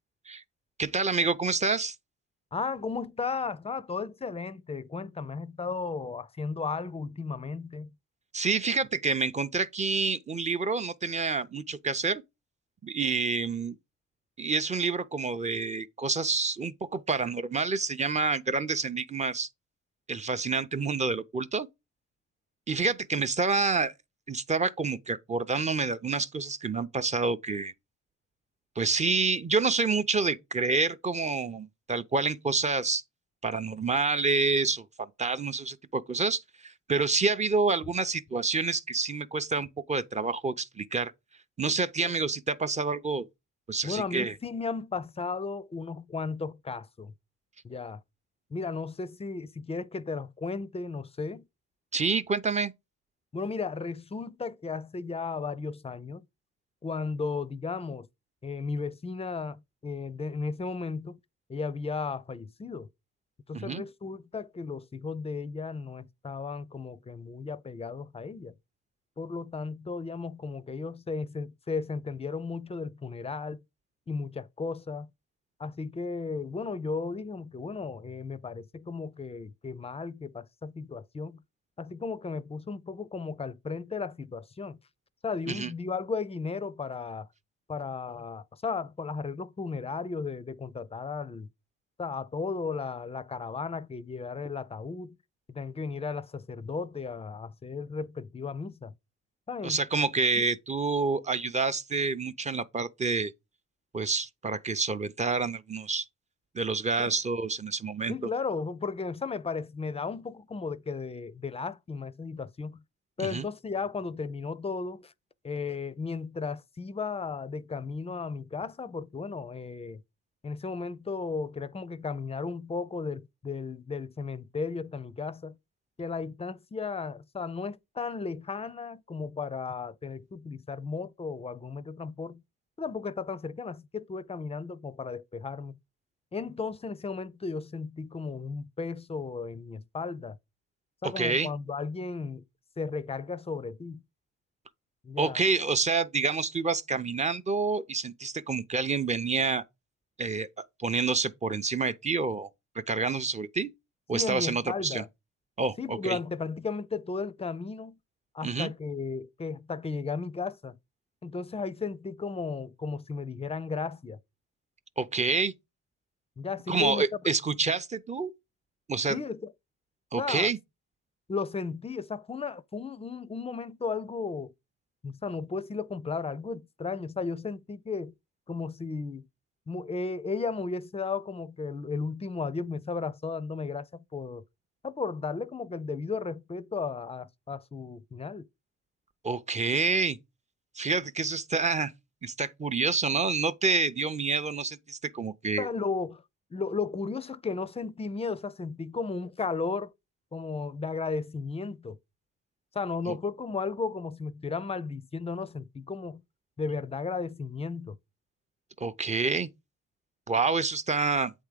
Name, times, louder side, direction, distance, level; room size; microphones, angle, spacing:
voice 1, 0.8-2.0 8.3-12.2 12.8-13.8 14.4-19.5 20.1-21.7 22.7-23.9 24.3-27.7 28.8-33.0 33.4-41.1 41.6-43.2 43.7-44.3 51.9-52.7 63.5-63.8 85.5-85.7 99.6-103.3 103.9-106.1 106.5-108.2 113.2-113.5 141.0-141.5 145.2-149.6 150.2-150.5 150.8-152.5 152.9-153.7 154.1-155.0 155.6-156.2 158.4-158.7 165.0-165.5 166.7-168.3 168.9-169.2 170.1-170.6 189.2-190.2 190.8-191.9 192.2-195.7 203.1-203.2 208.8-209.5 210.3-211.3, right 4 dB, 25° right, 0.6 m, -28 dB
voice 2, 2.5-7.9 42.0-42.1 43.8-47.1 47.6-48.0 48.5-51.5 53.3-56.3 56.8-58.1 58.4-61.2 61.5-62.9 63.5-68.5 69.2-73.6 74.1-75.1 75.6-81.4 81.8-84.8 85.2-87.3 87.7-91.5 92.0-95.2 95.5-98.9 99.5-99.8 100.4-100.5 107.0-107.1 108.1-112.8 113.2-115.1 115.4-120.0 120.4-125.6 126.0-132.4 132.8-135.8 136.3-140.4 141.0-142.4 142.8-144.0 145.0-145.4 154.1-155.1 155.8-158.0 158.3-160.8 161.2-164.2 166.4-167.1 169.1-169.5 170.2-170.5 171.3-174.5 175.0-178.1 178.5-179.2 179.7-184.4 184.8-188.5 195.6-196.2 196.5-199.9 200.3-202.0 202.7-206.2 206.6-208.0, left 4 dB, 20° left, 0.5 m, -35 dB
8.2 x 3.6 x 5.0 m
cardioid pair, 90°, 30 cm